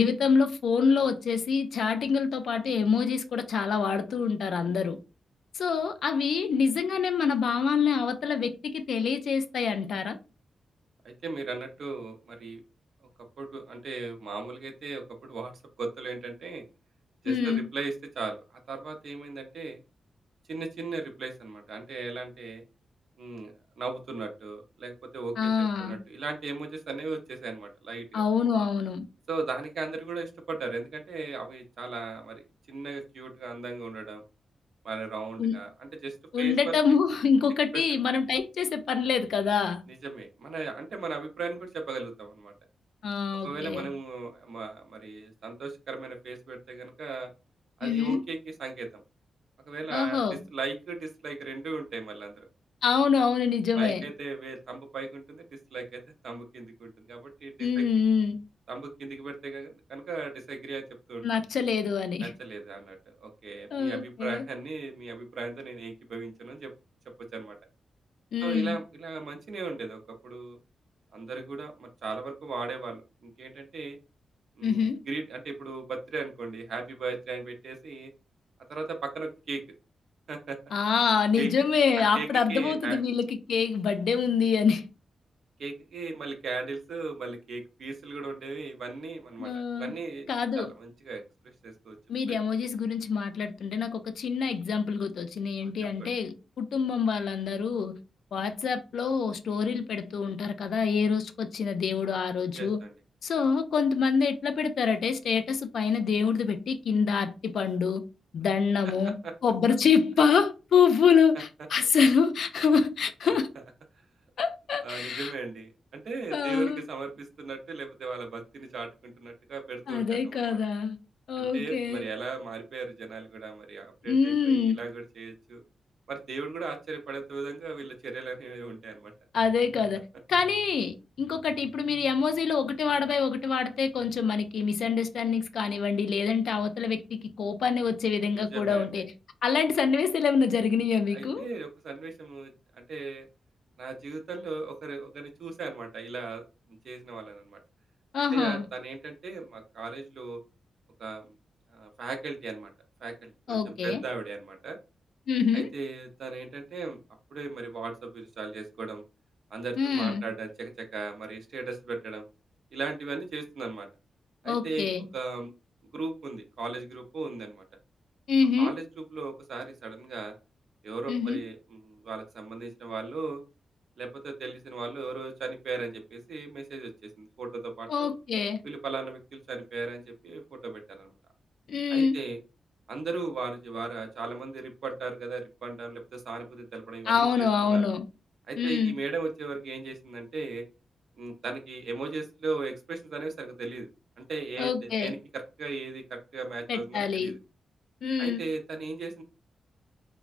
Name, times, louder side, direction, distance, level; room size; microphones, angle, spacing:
voice 1, 0.0-5.0 5.6-10.2 17.3-17.7 25.4-26.0 28.1-29.1 35.4-35.6 36.3-39.8 43.0-43.9 47.8-48.2 49.9-50.4 52.8-54.0 57.6-58.4 61.2-62.3 63.7-64.4 68.3-68.8 74.6-75.0 80.7-84.9 89.4-89.9 90.3-90.7 92.1-98.0 98.3-102.8 103.2-108.0 108.3-113.5 114.4-115.3 116.3-116.8 119.9-121.0 121.3-122.0 124.0-124.8 129.3-130.0 130.3-139.1 139.4-141.4 148.1-148.7 153.5-154.0 155.3-155.7 159.8-160.3 164.5-165.0 168.3-168.7 171.1-171.4 177.9-178.6 181.7-182.2 187.1-188.0 188.6-189.0 194.6-195.1 196.7-197.3 198.0-198.4, left 6 dB, 75° left, 0.4 m, -26 dB
voice 2, 11.0-12.6 13.4-15.5 15.8-16.6 17.2-19.8 20.5-22.6 23.2-25.5 25.8-28.2 29.3-32.4 32.7-34.2 34.8-36.8 39.9-42.5 43.4-47.3 47.8-49.0 49.7-50.2 50.5-52.5 53.7-55.4 55.7-57.8 58.7-61.3 62.2-66.7 67.3-67.6 68.4-70.6 71.1-74.0 74.6-78.1 78.7-79.6 80.3-80.6 81.4-81.5 82.1-83.0 85.6-90.3 90.6-91.2 91.6-92.0 92.3-92.4 96.0-96.1 102.5-102.9 108.8-108.9 113.2-113.4 114.8-120.6 121.4-125.6 126.1-129.1 138.3-138.9 141.1-143.3 143.8-146.4 146.8-147.6 148.3-150.4 151.0-151.3 151.7-152.7 153.0-154.8 155.5-157.0 157.3-159.0 159.5-162.2 162.7-163.9 164.4-164.9 165.1-165.5 165.9-167.6 168.6-168.8 169.1-170.3 170.8-173.4 174.0-176.9 177.2-178.1 178.6-181.1 181.9-182.4 182.9-187.9 188.5-190.6 191.2-193.9 194.2-197.4 198.2-199.2, right 3 dB, 60° right, 0.6 m, -37 dB
3.2 x 2.1 x 2.4 m
wide cardioid pair, 150°, 0 cm